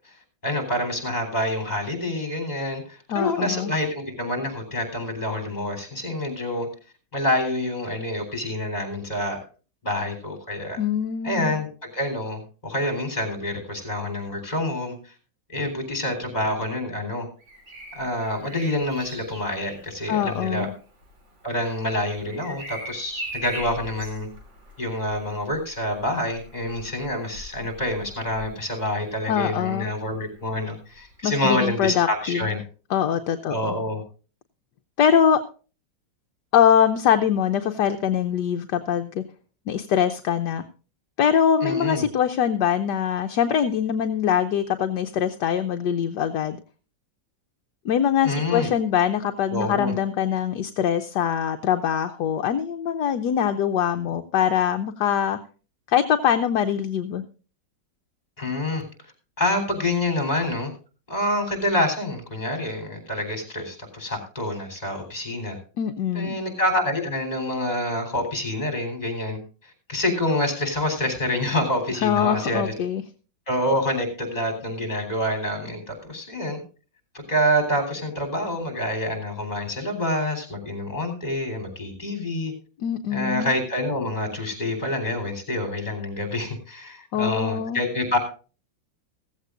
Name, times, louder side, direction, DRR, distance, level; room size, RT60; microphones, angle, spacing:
voice 1, 0.4-6.7 7.1-9.4 9.8-10.8 11.2-15.1 15.5-17.3 17.9-20.7 21.4-24.3 24.8-32.6 33.5-34.0 41.6-42.1 48.2-48.7 49.5-49.9 58.4-58.8 59.4-60.7 61.1-65.6 66.1-72.7 73.5-76.6 77.1-82.5 83.1-88.2, left 1 dB, 20° left, 6 dB, 3.9 m, -27 dB
voice 2, 3.1-3.7 10.8-11.6 20.1-20.7 29.3-29.9 31.2-32.5 32.9-33.7 35.0-35.4 36.5-39.2 39.7-40.6 41.2-46.6 47.8-55.4 55.9-57.2 65.8-66.4 72.0-73.0 82.8-83.6 87.1-87.8, left 8 dB, 70° left, 7 dB, 1.3 m, -23 dB
Bird vocalization bird call bird song, 17.4-29.2 30.9-31.1, right 1 dB, 90° right, 3.8 m, -41 dB
16.0 x 15.0 x 2.5 m, 0.36 s
omnidirectional pair, 2.0 m